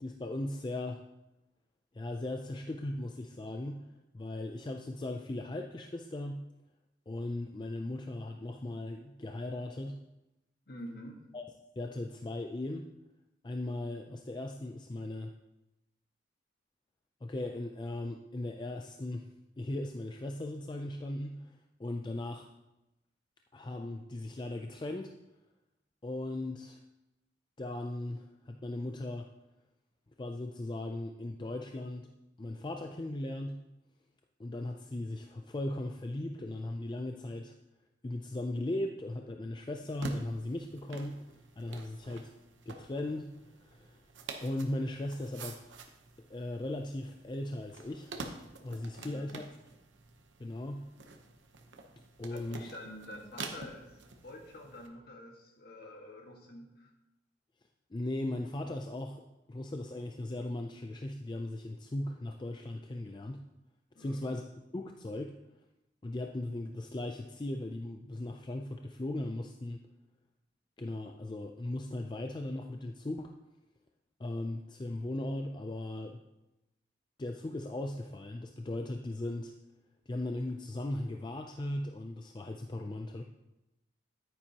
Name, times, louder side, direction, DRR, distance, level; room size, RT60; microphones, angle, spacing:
voice 1, 0.0-1.0 1.9-3.9 4.1-6.4 7.1-10.0 11.3-11.4 11.8-12.9 13.4-15.3 17.2-19.3 19.6-22.5 23.5-25.1 26.0-26.8 27.6-29.3 30.2-32.1 32.4-33.6 34.4-37.5 38.0-41.2 41.6-42.3 42.7-43.3 43.6-44.0 44.4-45.6 46.3-48.2 48.6-49.5 50.4-50.9 52.2-52.7 57.9-59.2 59.5-63.4 64.0-64.4 64.7-65.3 66.0-69.9 70.8-73.4 74.2-76.2 77.2-79.5 80.1-83.2, left 1 dB, 25° left, 3 dB, 0.4 m, -38 dB
voice 2, 10.7-11.2 49.0-49.3 52.3-54.0 54.2-56.9 63.9-64.4, left 1 dB, 55° left, 1 dB, 1.5 m, -47 dB
sound 1, 39.9-54.9, right 3 dB, 75° right, 0.9 m, -48 dB
10.0 x 9.1 x 2.9 m, 0.96 s
head